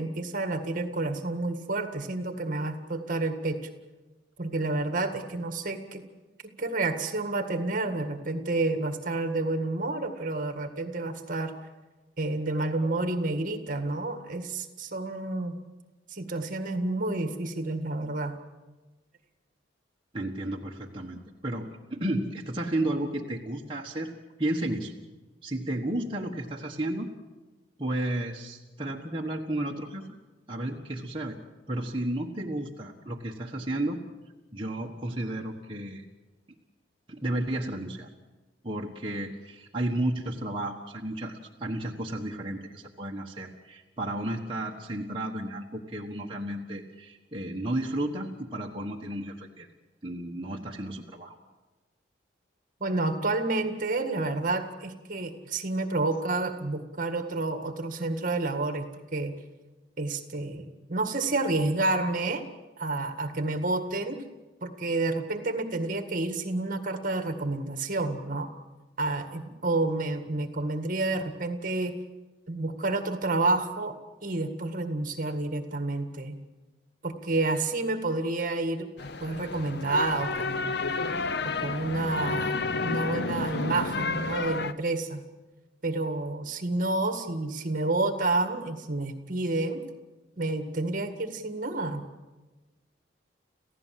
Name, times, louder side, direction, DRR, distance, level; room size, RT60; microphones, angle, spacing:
voice 1, 0.0-3.6 4.4-6.0 6.6-11.5 12.2-15.6 16.1-18.4 52.8-59.3 60.0-62.4 62.8-64.2 64.6-68.5 69.0-72.0 72.5-74.0 74.2-76.4 77.0-78.9 79.2-80.8 81.6-85.2 85.8-89.8 90.4-92.0, right 2 dB, 45° right, 7 dB, 1.9 m, -29 dB
voice 2, 20.1-24.9 25.4-27.1 27.8-30.1 30.5-31.4 31.7-34.0 34.5-36.0 37.1-38.1 38.6-49.7 50.0-51.4, right 1 dB, 25° right, -2 dB, 1.5 m, -33 dB
sound 1, 79.0-84.7, left 3 dB, 60° left, 0.8 m, -31 dB
28.0 x 15.5 x 7.6 m, 1.2 s
head